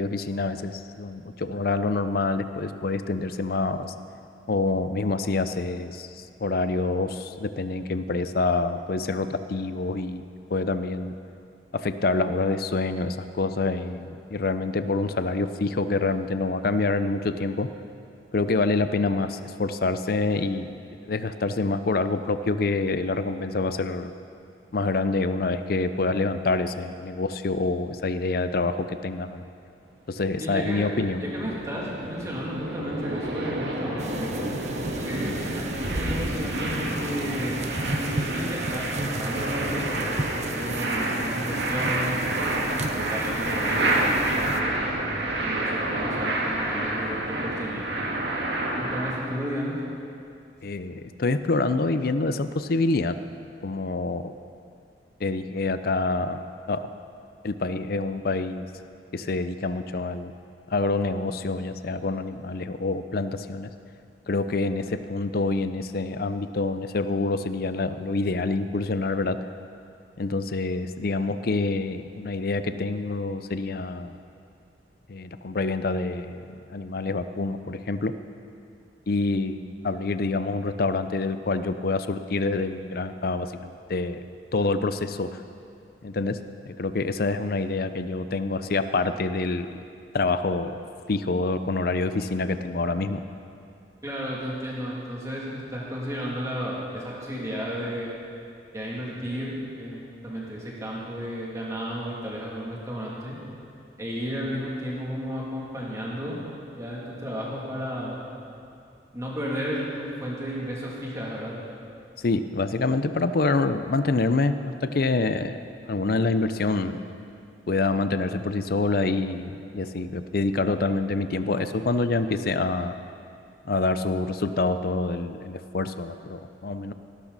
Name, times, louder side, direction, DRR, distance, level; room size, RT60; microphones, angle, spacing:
voice 1, 0.0-3.9 4.5-10.2 10.5-11.1 11.7-17.7 18.3-20.7 21.1-24.1 24.7-29.4 30.1-31.2 50.6-53.2 53.6-54.3 55.2-56.4 56.7-56.9 57.4-58.7 59.1-60.3 60.7-63.7 64.3-69.4 70.2-74.2 75.1-78.2 79.1-84.2 84.5-85.4 86.0-86.4 86.7-89.7 90.1-90.8 91.1-93.2 112.2-114.5 114.8-115.6 115.9-117.0 117.7-122.9 123.7-126.9, left 3 dB, 55° left, 11 dB, 0.5 m, -26 dB
sound 1, 30.3-49.1, right 1 dB, 70° right, 1.8 m, -29 dB
voice 2, 30.4-30.9 31.2-34.5 34.9-37.6 38.0-39.9 40.5-42.2 42.9-48.1 48.8-49.8 94.0-98.1 98.7-103.4 104.0-106.4 106.8-108.2 109.1-111.6, equal, 20° right, -5 dB, 2.6 m, -33 dB
sound 2, 34.0-44.6, right 2 dB, 40° right, 0.6 m, -35 dB
18.0 x 12.0 x 4.1 m, 2.5 s
head